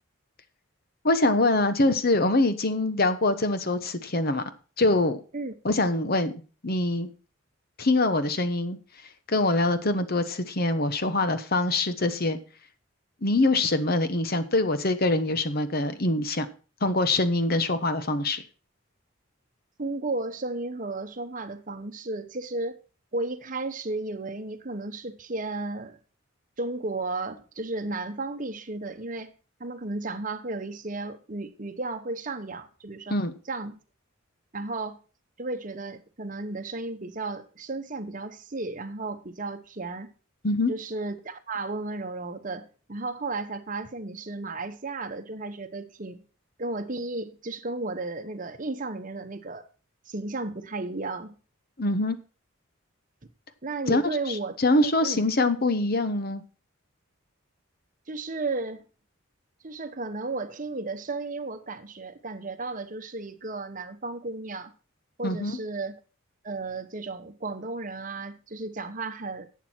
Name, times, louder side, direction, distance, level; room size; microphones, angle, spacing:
voice 1, 1.0-4.4 4.8-5.2 5.6-6.3 6.6-7.1 7.8-8.8 9.3-12.4 13.2-16.5 16.8-18.4 33.1-33.3 40.4-40.7 51.8-52.2 53.9-54.0 54.3-56.4 65.2-65.6, left 2 dB, 45° left, 1.1 m, -24 dB
voice 2, 19.8-22.8 23.1-26.0 26.6-29.3 29.6-33.2 33.5-33.8 34.5-35.0 35.4-40.1 40.7-46.2 46.6-49.7 50.1-51.3 53.6-54.6 55.0-55.2 58.1-58.8 59.6-64.7 65.2-65.9 66.4-69.5, right 3 dB, 40° right, 1.0 m, -34 dB
11.5 x 8.3 x 4.4 m
head